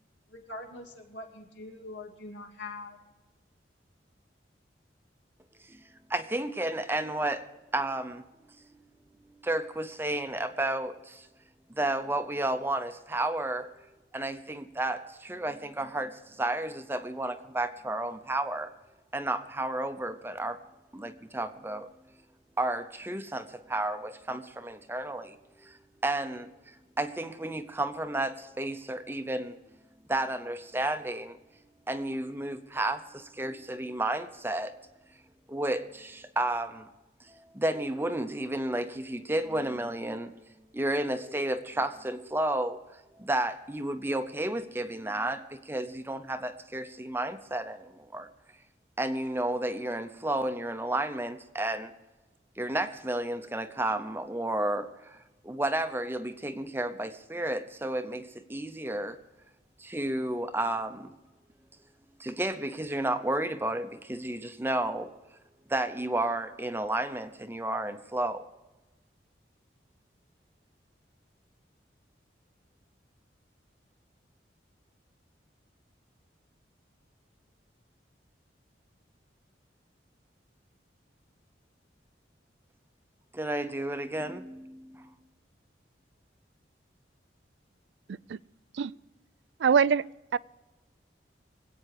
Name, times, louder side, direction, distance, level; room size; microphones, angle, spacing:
voice 1, 0.3-3.0, left 2 dB, 80° left, 2.7 m, -43 dB
voice 2, 6.1-7.4 7.7-8.2 9.4-11.3 11.7-13.7 14.1-18.7 19.1-20.6 20.9-21.9 22.6-25.3 25.6-25.8 26.0-29.6 30.1-31.4 31.9-34.7 35.5-36.9 37.3-40.3 40.7-48.3 49.0-51.9 52.6-59.2 59.8-61.1 62.2-65.1 65.7-68.5 83.3-85.1, right 1 dB, 10° right, 0.7 m, -32 dB
voice 3, 88.1-88.4 88.7-88.9 89.6-90.0 90.3-90.4, right 6 dB, 75° right, 0.4 m, -24 dB
25.0 x 8.8 x 4.8 m
head